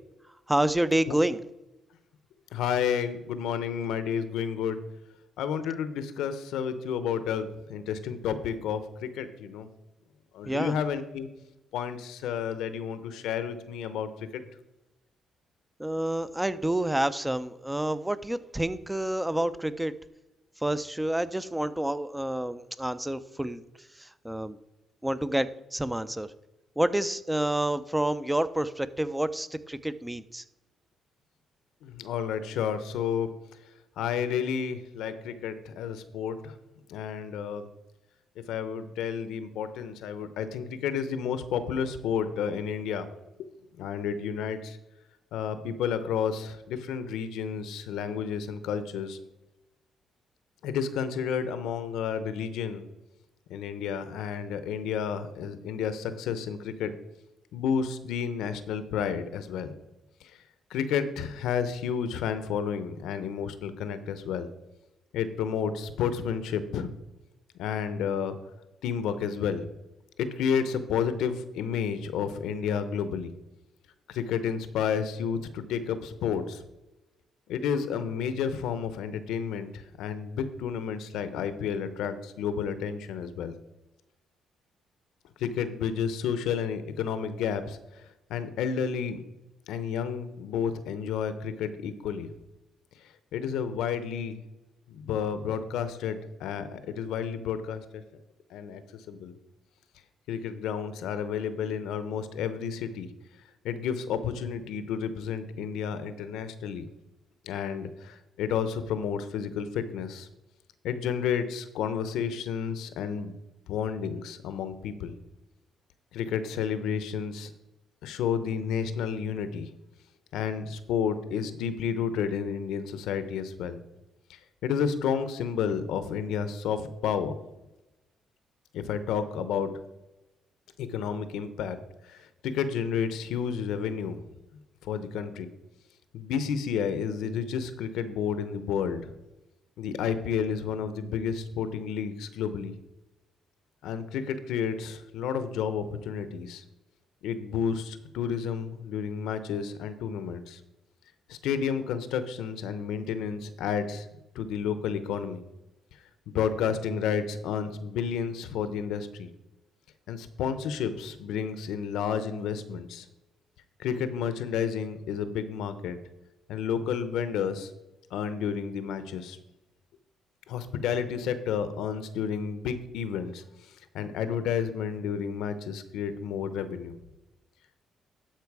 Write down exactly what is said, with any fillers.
How's your day going? Hi, good morning. My day is going good. I wanted to discuss uh, with you about a interesting topic of cricket. You know, uh, do you Yeah. have any points uh, that you want to share with me about cricket? Uh, I do have some. Uh, what do you think uh, about cricket? First, uh, I just want to uh, answer full. Um want to get some answer. What is, uh, from your perspective, what's the cricket means? All right, sure. So, I really like cricket as a sport, and uh, if I would tell the importance, I would. I think cricket is the most popular sport uh, in India, and it unites uh, people across different regions, languages, and cultures. It is considered among uh, religion in India, and uh, India is, India's success in cricket boosts the national pride as well. Cricket has huge fan following and emotional connect as well. It promotes sportsmanship and uh, teamwork as well. It creates a positive image of India globally. Cricket inspires youth to take up sports. It is a major form of entertainment, and big tournaments like I P L attracts global attention as well. Cricket bridges social and economic gaps, and elderly and young both enjoy cricket equally. It is a widely b- broadcasted. Uh, it is widely broadcasted and accessible. Cricket grounds are available in almost every city. It gives opportunity to represent India internationally, and it also promotes physical fitness. It generates conversations and bondings among people. Cricket celebrations show the national unity, and sport is deeply rooted in Indian society as well. It is a strong symbol of India's soft power. If I talk about economic impact, cricket generates huge revenue for the country. B C C I is the richest cricket board in the world. The I P L is one of the biggest sporting leagues globally. And cricket creates a lot of job opportunities. It boosts tourism during matches and tournaments. Stadium constructions and maintenance adds to the local economy. Broadcasting rights earns billions for the industry, and sponsorships brings in large investments. Cricket merchandising is a big market, and local vendors earn during the matches. Hospitality sector earns during big events, and advertisement during matches create more revenue.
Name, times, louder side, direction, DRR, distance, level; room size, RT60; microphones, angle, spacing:
voice 1, 0.5-1.4 10.5-10.8 15.8-19.9 20.6-23.6 24.0-24.6 25.0-26.3 26.8-30.4, right 1 dB, 10° right, 14 dB, 0.5 m, -28 dB
voice 2, 2.5-4.8 5.4-9.7 10.3-11.3 11.7-14.4 31.8-33.3 34.0-36.5 36.9-37.7 38.5-43.1 43.7-44.8 45.3-49.2 50.6-52.8 53.5-56.9 57.5-59.7 60.2-60.3 60.7-64.5 65.1-66.9 67.6-68.4 68.8-69.7 70.2-73.3 74.1-76.6 77.5-83.5 85.4-88.0 88.3-89.2 89.7-92.3 93.3-94.4 94.9-98.0 98.5-99.3 100.3-103.1 103.6-106.9 107.4-110.3 110.8-113.4 113.7-115.1 116.1-117.5 118.0-119.7 120.3-123.8 124.3-127.5 128.7-129.7 130.8-131.8 132.0-134.2 134.8-135.5 136.1-139.1 139.8-142.7 143.8-146.6 147.2-150.6 151.3-154.1 154.3-155.4 156.3-159.3 160.1-163.1 163.8-166.0 166.5-167.7 168.1-169.4 170.5-173.4 173.9-176.9, left 7 dB, 90° left, 12 dB, 0.7 m, -31 dB
12.0 x 4.5 x 4.7 m, 0.99 s
cardioid pair, 90°, 0 cm